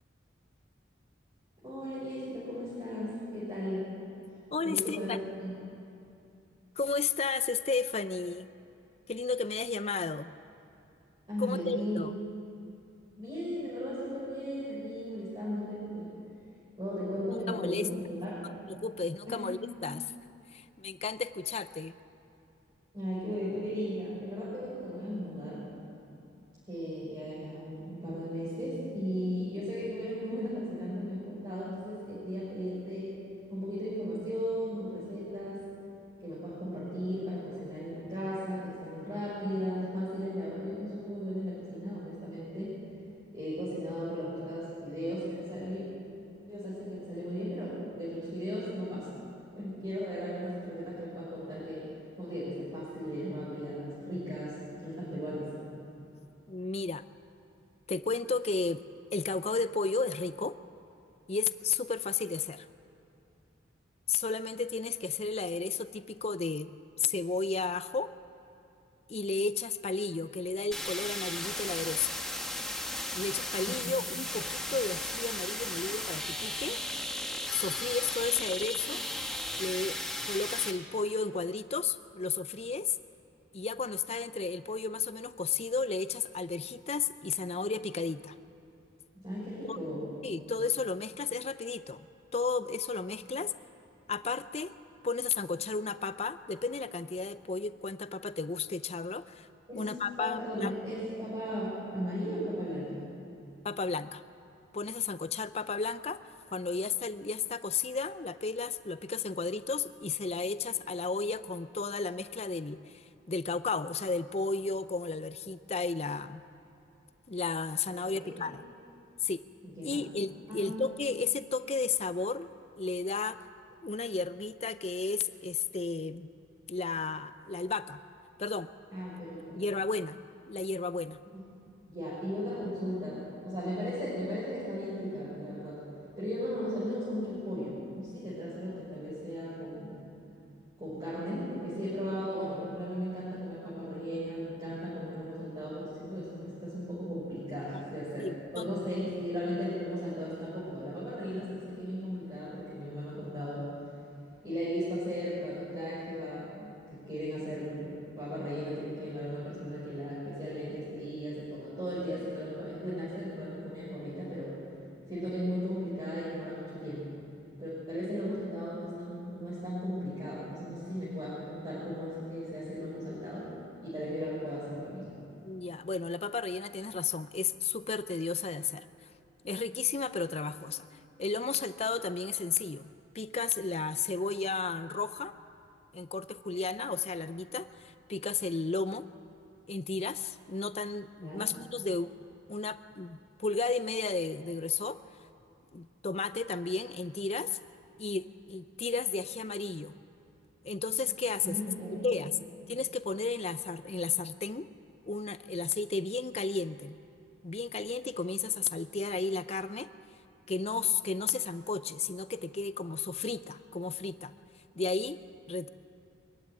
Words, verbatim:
Hola Jessica, ¿cómo estás? ¿Qué tal? Hola, Gusto Stephanie. saludarte. ¿Cómo estás, Stephanie? Qué lindo que me hayas llamado. ¿Cómo te ha Ay, ido? bien, en verdad súper bien, aquí molestándote porque, bueno, te cuento, Nunca tengo algo que molestas, no te contar. preocupes, nunca molestas. Me encanta escucharte. Ay, qué bonito, qué linda. En verdad te cuento que me voy a mudar eh, ya en un, un par de meses y yo sé que tú eres muy buena cocinando, me has contado, entonces eh, quería pedirte un poquito de información o recetas que me puedas compartir para cocinar en mi casa, que sean rápidas, fáciles. La verdad, yo no soy muy buena en la cocina, honestamente. He cocinado las cosas, fideos, y me sale, hay una salsa que me sale muy bien, pero de los fideos no paso. Quiero saber algunas recetas que me puedas contar que, como te digo, que sean fáciles, rápidas, ricas, ricas peruanas. Mira, te cuento que el caucao de pollo es rico y es súper fácil de hacer. Solamente tienes que hacer el aderezo típico de cebolla, ajo y le echas palillo, que le da el color amarillito al aderezo. Le echas palillo, un poquito de ají amarillo molido para que pique, sofríes todo ese aderezo, le colocas el pollo en cuadritos, lo sofríes y ya cuando está entre el pollo más o menos cocido le echas alverjitas y zanahoria picadita. Ay, qué rico. Y todo eso lo mezclas, es rapidito, todo eso lo mezclas. Aparte, pones a sancochar una papa, depende de la cantidad de pollo y cuánta papa te guste echarlo. Una Es papa, papa, una es papa amarilla o papa blanca. papa blanca. Pones a sancochar papa blanca, cuando ya está, ya está cocida, la pelas, lo picas en cuadritos y se la echas a la olla con toda la mezcla del, del caucao, o sea, del pollo con la alverjita y la, la zanahoria picada. Sí. Ok, va. Y el, el Ah, toque, ese toque de sabor le da una hierbita que es este, la, la albahaca, perdón, ah, ok. hierbabuena, la hierbabuena. Ya, y otra consulta. O sea, me parece, me parece que está bien rica, la verdad. Pero yo no, o sea, a mí me gusta mucho el pollo. No sé si tendrás algo que tal vez sea con, con carne, porque sí he probado, bueno, por ejemplo, a mí me encanta comer papas rellenas, me encanta comer un saltado, pero siento que son recetas un poco complicadas de hacer. Sí, O no sé si realmente el lomo saltado está cómodo. La papa rellena sí sé que es bien complicada porque mi mamá me ha contado y la he visto hacer cuando cada vez que va, que quieren hacer papas rellenas, tienen que llamar a una persona que la haga especialmente ese día, se toma todo el día haciéndolo. Es buena, esa es de verdad mi comida favorita, pero siento que es muy complicada y demora mucho tiempo. Pero tal vez el lomo saltado no es tan, no es tan complicado. Entonces no sé si me puedas contar cómo es que se hace el lomo saltado y tal vez yo lo pueda hacer lo mismo. ya, bueno, la papa rellena tienes razón, es súper tediosa de hacer. Es riquísima pero trabajosa. El lomo saltado también es sencillo. Picas la cebolla roja en corte juliana, o sea, larguita, picas el lomo en tiras, no tan, ¿Ya? más o menos de una pulgada y media de, de grosor, tomate también en tiras y, y tiras de ají amarillo. Entonces, ¿qué haces? Ah, ok. Salteas. Tienes que poner en la, sar- en la sartén una- el aceite bien caliente, bien caliente y comienzas a saltear ahí la carne que no, que no se sancoche, sino que te quede como sofrita, como frita. De ahí re-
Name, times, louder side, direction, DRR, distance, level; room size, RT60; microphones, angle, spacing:
voice 1, 1.6-3.9 4.6-5.5 11.3-12.0 13.2-16.1 16.8-18.4 19.3-19.4 22.9-25.6 26.7-33.1 33.5-35.6 36.2-42.8 43.3-45.8 46.5-49.1 49.5-51.8 52.2-55.5 73.7-73.8 89.2-90.1 99.7-99.9 100.2-103.0 118.1-118.4 119.6-120.0 120.5-120.7 128.9-129.6 131.3-131.4 131.9-135.8 136.2-139.9 140.8-148.3 148.5-153.7 154.4-164.6 165.1-167.1 167.6-173.5 173.8-175.1 191.2-191.4 201.4-202.3, equal, 25° right, -9 dB, 6.2 m, -36 dB
voice 2, 4.5-5.2 6.8-8.5 9.1-10.3 11.4-12.1 17.3-17.9 18.4-20.1 20.5-21.9 56.5-57.0 57.9-58.8 59.1-60.6 61.3-62.7 64.1-68.1 69.1-72.1 73.1-76.8 77.5-79.0 79.6-80.0 80.2-83.0 83.5-88.4 89.6-89.8 90.2-92.1 92.3-93.5 94.1-94.7 95.0-99.5 99.7-100.7 103.6-104.2 104.7-106.2 106.5-116.4 117.3-118.6 119.2-119.4 119.8-122.5 122.8-123.4 123.8-126.3 126.7-128.0 128.4-128.7 129.6-130.2 130.5-131.2 147.7-147.8 148.2-148.7 175.4-178.9 179.4-185.3 185.9-189.1 189.7-192.1 192.5-195.0 195.7-197.6 198.0-200.0 200.6-201.6 202.0-202.3 202.7-204.7 205.0-207.0 207.4-209.9 210.5-214.3 214.8-215.2 215.5-215.7, left 4 dB, 35° left, 14 dB, 0.5 m, -33 dB
funky static, 70.7-80.7, left 1 dB, 5° left, 1.1 m, -36 dB
23.0 x 15.0 x 9.6 m, 2.6 s
head